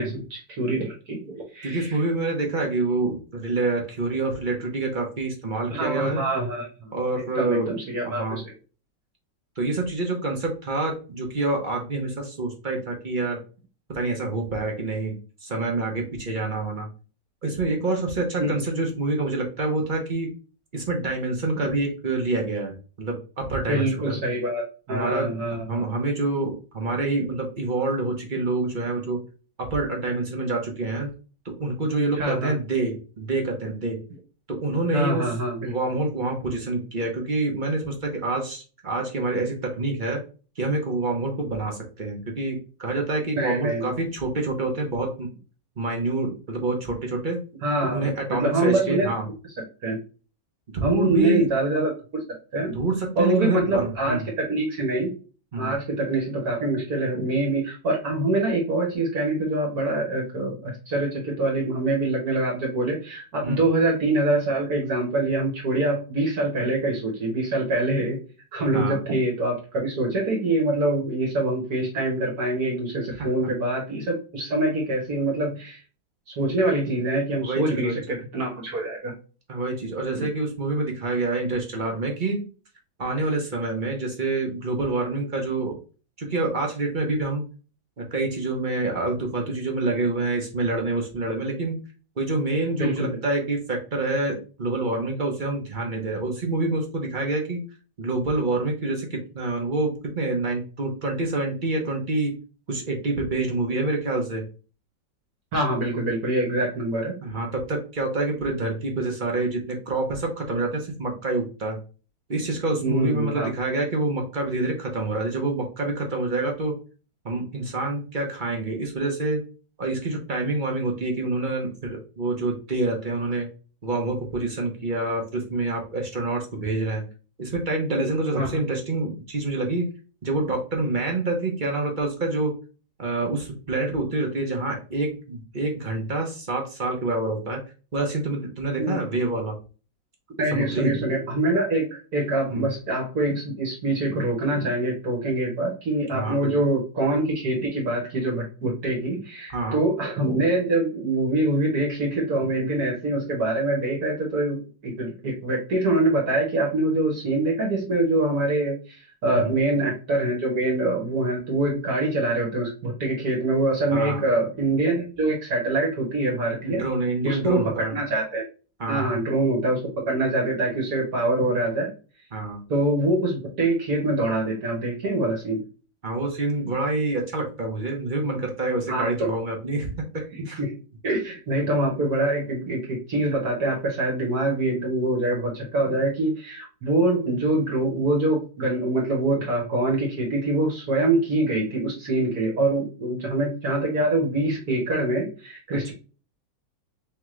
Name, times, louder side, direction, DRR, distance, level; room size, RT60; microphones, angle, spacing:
voice 1, 0.0-2.0 5.7-8.5 18.4-18.5 23.7-25.8 32.1-32.5 34.9-35.7 43.3-43.9 47.6-48.0 48.3-49.1 49.8-50.0 50.8-51.9 52.5-52.7 53.2-55.1 55.6-68.2 68.5-75.8 76.4-79.1 80.1-80.2 92.8-93.2 105.5-107.2 112.8-113.5 128.3-128.5 138.8-139.0 140.4-166.8 167.2-168.4 168.9-171.9 172.7-175.6 178.9-179.3 180.3-180.7 181.0-195.9, right 2 dB, 55° right, -1 dB, 1.5 m, -25 dB
voice 2, 1.6-6.3 6.9-7.7 8.0-8.4 9.6-13.4 13.9-16.9 17.4-20.3 20.7-24.2 24.9-29.2 29.6-31.1 31.4-34.0 34.5-35.3 35.6-40.2 40.6-45.3 45.8-47.4 47.9-49.3 50.7-51.5 52.7-54.3 55.5-55.7 63.4-63.6 68.7-69.0 73.2-73.3 77.4-78.0 79.5-82.4 83.0-85.8 86.2-87.5 88.0-91.8 92.2-97.6 98.0-102.4 102.7-104.4 107.2-111.8 112.3-116.8 117.2-119.4 119.8-123.5 123.8-127.0 127.4-129.9 130.2-132.5 133.0-137.6 137.9-139.5 140.5-140.9 142.5-142.7 146.1-146.7 149.5-149.8 159.3-159.5 163.9-164.2 166.6-167.9 168.8-169.2 172.3-172.6 176.0-180.6, right 2 dB, 35° right, 1 dB, 0.8 m, -27 dB
3.6 x 3.5 x 3.1 m, 0.35 s
omnidirectional pair, 2.0 m